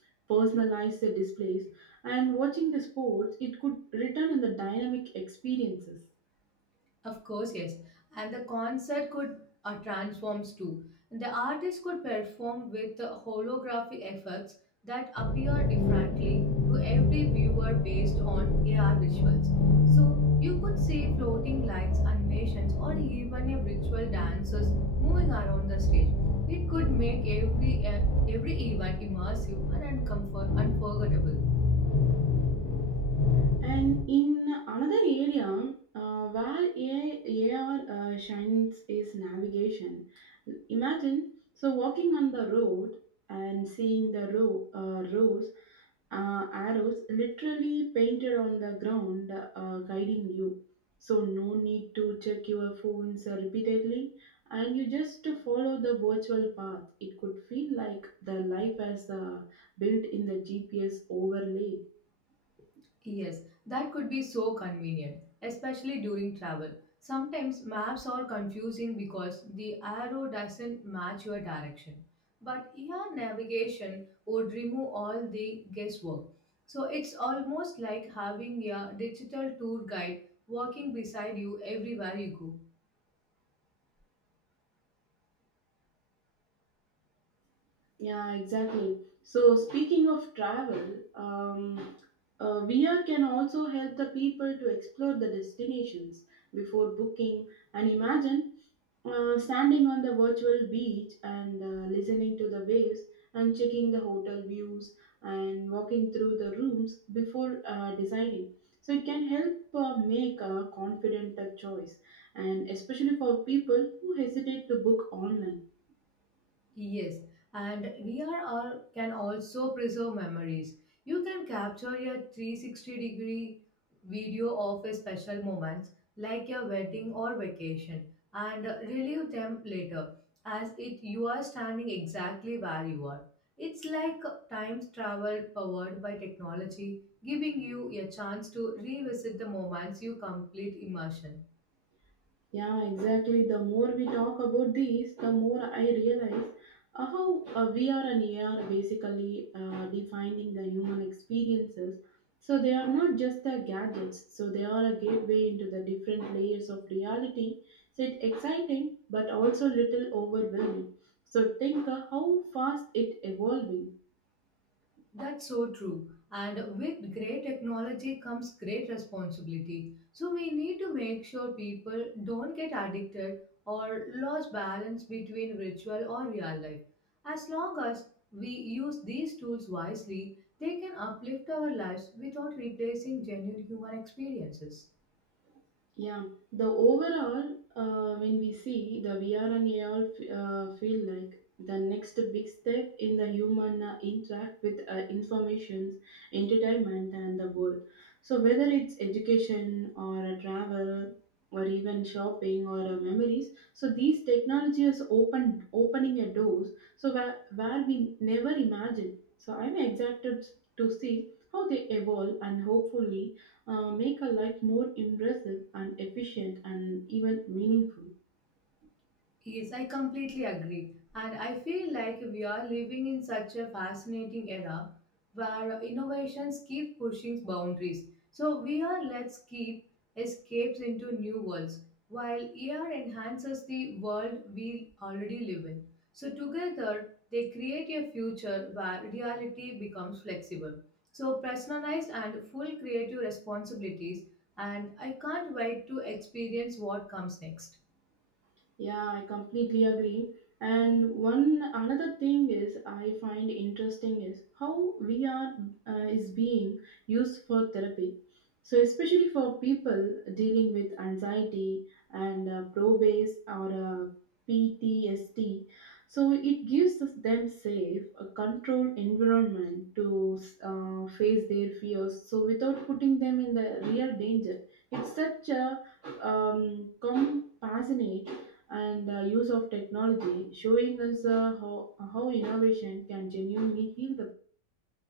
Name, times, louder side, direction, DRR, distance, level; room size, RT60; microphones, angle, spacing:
voice 1, 0.3-6.0 33.6-41.3 41.6-42.9 43.3-45.8 46.1-50.5 51.0-61.8 88.0-89.0 89.2-92.0 92.4-96.2 96.5-97.5 97.7-98.5 99.0-103.0 103.3-108.4 108.9-115.6 142.5-151.9 152.5-160.8 161.3-163.9 186.0-191.3 191.6-201.1 201.5-209.1 209.5-210.4 210.8-211.2 211.5-218.1 248.8-250.3 250.6-258.1 258.6-261.8 262.1-264.1 264.5-274.6 274.9-284.3, right 5 dB, 75° right, 0 dB, 0.7 m, -30 dB
voice 2, 7.0-14.5 14.8-19.4 19.9-24.7 25.0-26.1 26.5-31.5 63.0-66.7 67.0-72.0 72.4-76.2 76.7-80.2 80.5-82.6 116.8-117.3 117.5-120.7 121.1-123.5 124.0-125.9 126.2-128.1 128.3-130.1 130.4-133.2 133.6-137.0 137.2-141.4 165.1-173.4 173.7-176.8 177.2-178.0 178.3-180.3 180.6-184.8 219.4-224.9 225.3-228.1 228.3-229.7 230.2-231.8 232.1-235.9 236.1-237.0 237.3-240.8 241.1-244.2 244.6-247.7, left 1 dB, ahead, -5 dB, 0.5 m, -36 dB
sound 1, 15.2-34.0, left 2 dB, 65° left, 0.7 m, -26 dB
3.1 x 2.3 x 2.5 m, 0.44 s
omnidirectional pair, 1.8 m